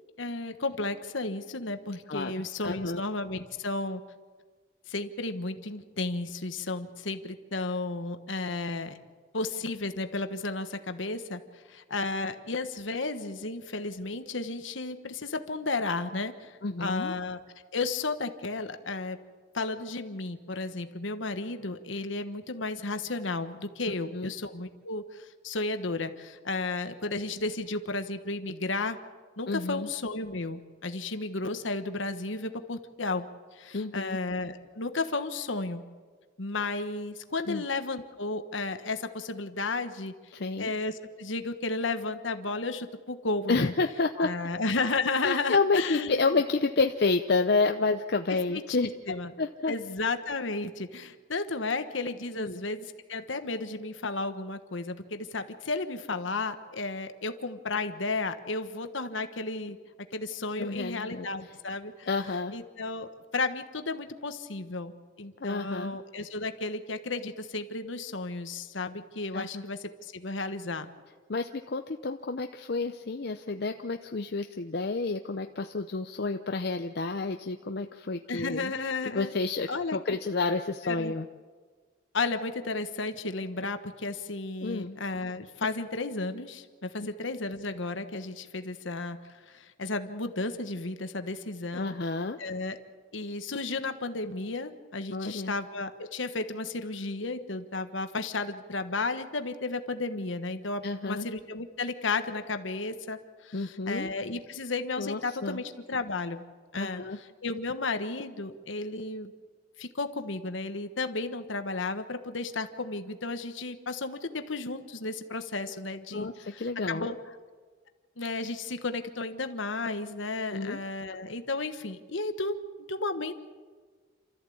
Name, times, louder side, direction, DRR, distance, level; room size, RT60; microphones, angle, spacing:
voice 1, 0.2-4.0 4.9-9.0 9.3-17.4 17.7-19.2 19.5-29.0 29.4-33.3 33.5-35.8 36.4-40.1 40.6-46.4 48.3-49.3 49.7-59.8 60.1-64.9 65.2-70.9 78.3-79.4 79.7-80.2 80.8-81.1 82.1-92.8 93.1-106.4 106.7-109.3 109.8-117.4 118.2-123.4, left 3 dB, 75° left, 8 dB, 1.3 m, -33 dB
voice 2, 2.6-3.0 16.6-17.1 23.9-24.3 29.5-29.9 33.7-34.2 37.5-37.6 40.3-40.7 43.5-44.3 45.2-48.9 49.4-49.7 52.4-52.6 60.6-61.3 62.1-62.5 65.4-66.0 69.3-69.6 71.3-78.7 79.0-81.3 84.6-85.0 91.7-92.4 95.1-95.5 100.8-101.3 103.5-104.1 105.0-105.6 106.8-107.2 116.1-116.3 116.6-117.1 120.5-120.8, left 3 dB, 55° left, 6 dB, 0.6 m, -29 dB
28.0 x 14.0 x 8.5 m, 1.5 s
head